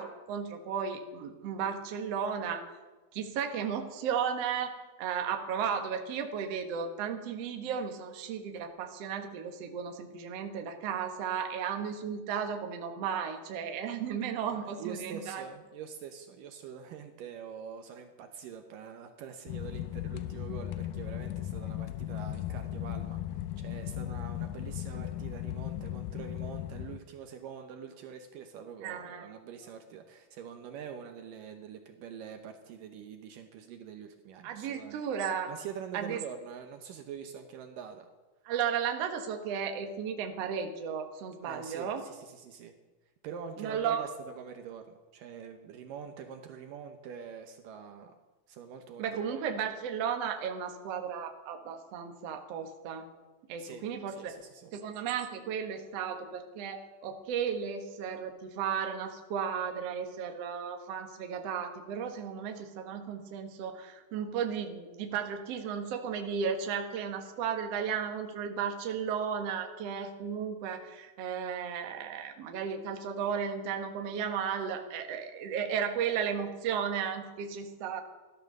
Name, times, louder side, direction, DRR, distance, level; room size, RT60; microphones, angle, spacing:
voice 1, 0.0-2.6 3.1-4.7 5.0-15.4 28.8-29.3 34.4-35.5 35.9-36.2 38.5-42.0 43.6-44.1 49.0-53.1 53.5-54.3 54.7-78.0, right 7 dB, 55° right, 5 dB, 2.0 m, -34 dB
voice 2, 14.5-35.0 35.5-38.1 41.4-42.7 43.2-48.1 48.5-49.5 53.6-53.8 54.2-54.7, right 7 dB, 70° right, 6 dB, 2.4 m, -45 dB
sound 1, 19.5-27.0, left 13 dB, 85° left, 1.8 m, -37 dB
15.5 x 12.0 x 6.6 m, 1.2 s
omnidirectional pair, 4.3 m